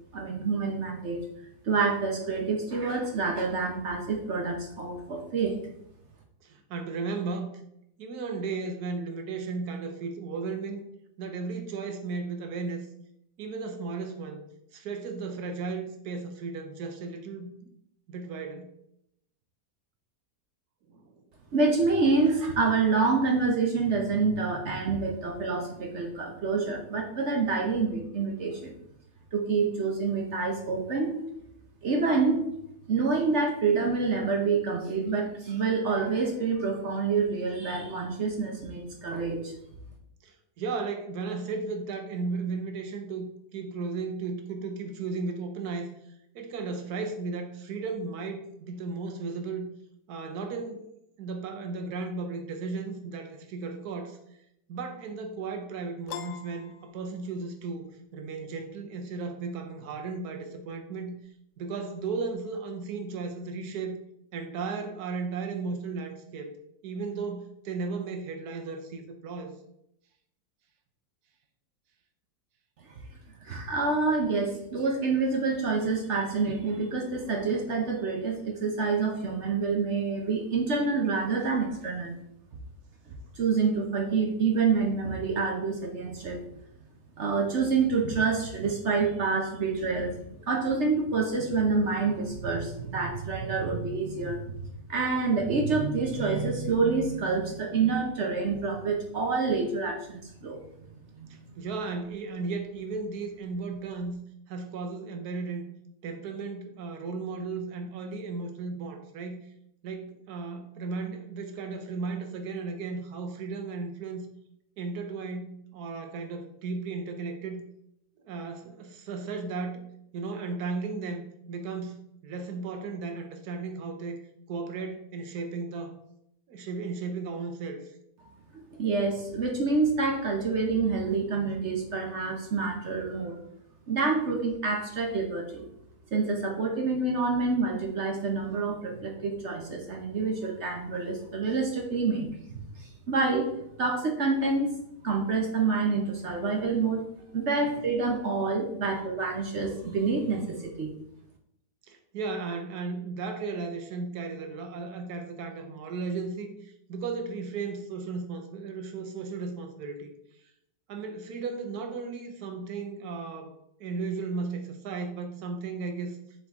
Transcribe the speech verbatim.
I mean, human mandate to act as creative stewards rather than passive products out for faith. And remember, even on days when limitation kind of feels overwhelming, that every choice made with awareness, even the smallest one, stretches the fragile space of freedom just a little bit wider. Which means our long conversation doesn't uh, end with a philosophical co- closure, but with a daily invi- invitation to keep choosing with eyes open, even knowing that freedom will never be complete but will always be profoundly real where consciousness meets courage. Yeah, like when I sit with that inv- invitation to keep closing, to, to to keep choosing with open eyes, it kind of strikes me that freedom might be the most visible, uh, not in, in the pu- in the grand public decisions that history records, but in the quiet private moments when a person chooses to remain gentle instead of becoming hardened by disappointment, because those uns- unseen choices reshape entire our entire emotional landscape, even though they never make headlines or receive applause. Uh, yes, those invisible choices fascinate me because they suggest that the greatest exercise of human will may be internal rather than external. Choosing to forgive even when memory argues against it, uh, choosing to trust despite past betrayals, or choosing to persist when the mind whispers that surrender would be easier. And each of these choices slowly sculpts the inner terrain from which all later actions flow. Yeah, and, e- and yet even these inward turns have causes embedded in temperament, uh, role models, and early emotional bonds, right? Like uh, remind, which kind of remind us again and again how freedom and influence intertwine or are kind of deeply interconnected, uh, s- s- such that you know untangling them becomes less important than understanding how they cooperate in shaping the shape in shaping our own selves. Yes, which means that cultivating healthy communities perhaps matter more than proving abstract liberty, since a supportive environment multiplies the number of reflective choices an individual can realis- realistically make, while toxic contents compress the mind into survival mode, where freedom all but vanishes beneath necessity. Yeah, and and that realization carries a, lo- uh, uh, carries a kind of moral agency because it reframes social responsibility. Social responsibility. I mean, freedom is not only something uh, individual must exercise, but something I guess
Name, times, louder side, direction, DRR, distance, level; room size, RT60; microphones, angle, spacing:
voice 1, 0.1-1.2 1.6-5.6 21.5-28.7 29.3-31.2 31.8-32.5 32.9-39.5 73.4-82.2 83.4-86.4 87.2-94.6 94.9-100.6 101.2-101.3 128.5-133.4 133.9-135.7 136.1-143.5 143.8-144.7 145.0-147.0 147.3-150.9, right 4 dB, 50° right, 2 dB, 0.9 m, -27 dB
voice 2, 6.4-7.5 8.0-10.8 11.2-12.9 13.4-14.4 14.7-17.7 18.1-18.7 20.9-21.2 40.2-43.3 43.5-45.9 46.3-49.7 50.1-50.9 51.2-54.2 54.7-57.9 58.1-61.1 61.6-63.9 64.3-66.5 66.8-69.6 101.3-104.2 104.5-105.6 106.0-109.4 109.8-114.3 114.8-117.6 118.3-119.8 120.1-122.0 122.2-124.2 124.5-125.9 126.5-127.8 147.6-147.9 148.8-149.0 151.9-160.1 160.9-163.5 163.8-166.2, right 4 dB, 70° right, 5 dB, 1.3 m, -35 dB
Piano, 56.1-57.6, left 9 dB, 85° left, 0.6 m, -42 dB
7.6 x 4.0 x 3.6 m, 0.77 s
omnidirectional pair, 1.8 m